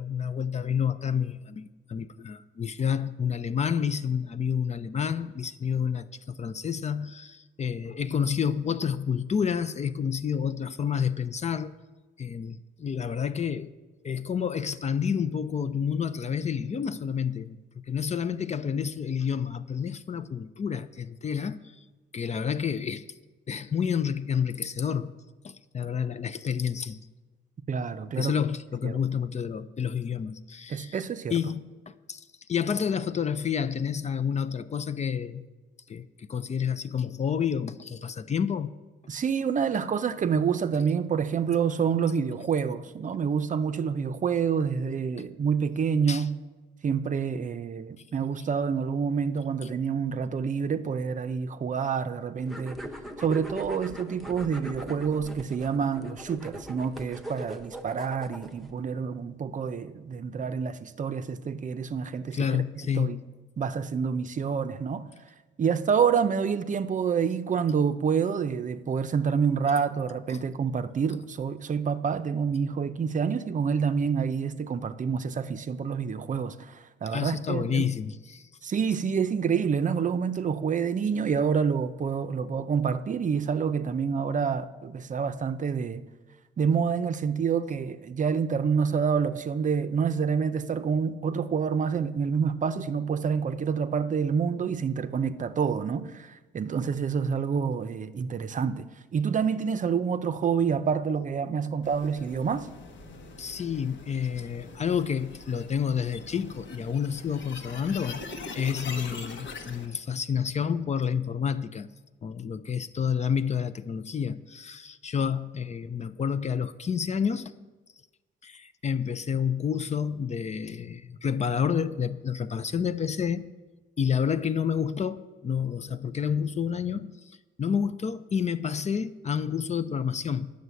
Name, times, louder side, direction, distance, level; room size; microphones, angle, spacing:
voice 1, 0.0-11.7 12.2-13.7 14.0-17.6 17.9-21.6 22.1-23.0 23.5-25.1 25.4-27.0 28.2-31.0 31.3-35.4 35.9-38.7 45.2-45.3 46.1-46.3 62.3-63.3 77.1-78.5 103.4-108.2 108.5-111.9 112.2-117.5 118.4-123.5 124.0-130.5, left 7 dB, 35° left, 0.5 m, -29 dB
voice 2, 27.7-28.3 28.8-29.0 30.7-31.3 39.1-46.3 46.8-52.8 53.2-62.6 63.0-63.2 63.6-65.0 65.6-77.9 78.6-86.1 86.6-102.7, right 6 dB, 40° right, 0.6 m, -27 dB
sound 1, 52.4-58.7, right 1 dB, ahead, 0.9 m, -40 dB
sound 2, 101.8-109.9, left 3 dB, 65° left, 1.3 m, -43 dB
9.5 x 6.5 x 8.2 m
cardioid pair, 90°, 20 cm